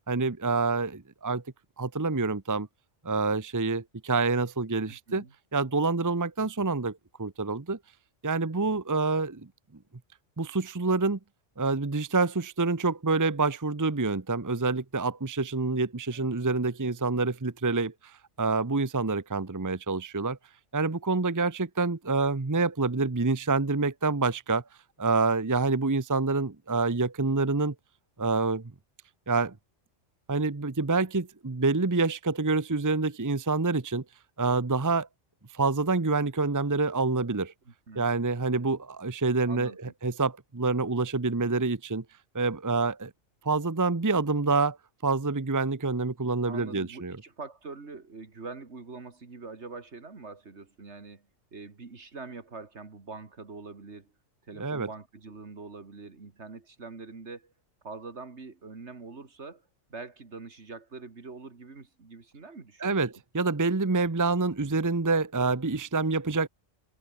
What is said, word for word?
Hani, aaa, artık hatırlamıyorum tam, aaa, şeyi, hikâye nasıl Hı gelişti. hı. Ya, dolandırılmaktan son anda kurtarıldı. Yani, bu, aaa, bu suçluların, aaa, dijital suçluların çok, böyle, başvurduğu bir yöntem. Özellikle altmış yaşının, yetmiş yaşının üzerindeki insanları filtreleyip, aaa, bu insanları kandırmaya çalışıyorlar. Yani, bu konuda gerçekten, aaa, ne yapılabilir? Bilinçlendirmekten başka, aaa, ya, hani, bu insanların, aaa, yakınlarının, aaa, ya, hani, b belki belli bir yaş kategorisi üzerindeki insanlar için, aaa, daha fazladan güvenlik önlemleri alınabilir. Hı hı. Yani, hani, bu, aaa, şeylerine, Anladım. he hesaplarına ulaşabilmeleri için ve, aaa, e fazladan bir adım daha fazla bir güvenlik önlemi kullanılabilir diye Anladım. Bu düşünüyorum. iki faktörlü, eee, güvenlik uygulaması gibi acaba şeyden mi bahsediyorsun? Yani, eee, bir işlem yaparken bu bankada olabilir, telefon Evet. bankacılığında olabilir, internet işlemlerinde fazladan bir önlem olursa belki danışacakları biri olur gibi mis gibisinden mi düşünüyorsun? Evet ya da belli meblağın üzerinde, aaa, bir işlem yapacak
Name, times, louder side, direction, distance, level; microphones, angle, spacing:
voice 1, 0.1-1.4 1.8-2.7 3.0-5.2 5.5-7.8 8.2-9.4 10.4-11.2 11.6-20.4 20.7-24.6 25.0-27.7 28.2-28.6 29.3-29.5 30.3-34.0 34.4-35.1 35.5-37.5 38.0-42.0 42.3-43.1 43.4-44.8 45.0-47.2 54.6-54.9 62.8-66.5, right 3 dB, 15° right, 0.8 m, -27 dB
voice 2, 4.9-5.3 16.1-16.3 37.7-38.1 39.5-39.9 46.5-54.1 54.5-57.5 57.8-59.6 59.9-63.0, right 4 dB, 65° right, 2.6 m, -44 dB
omnidirectional pair, 1.2 m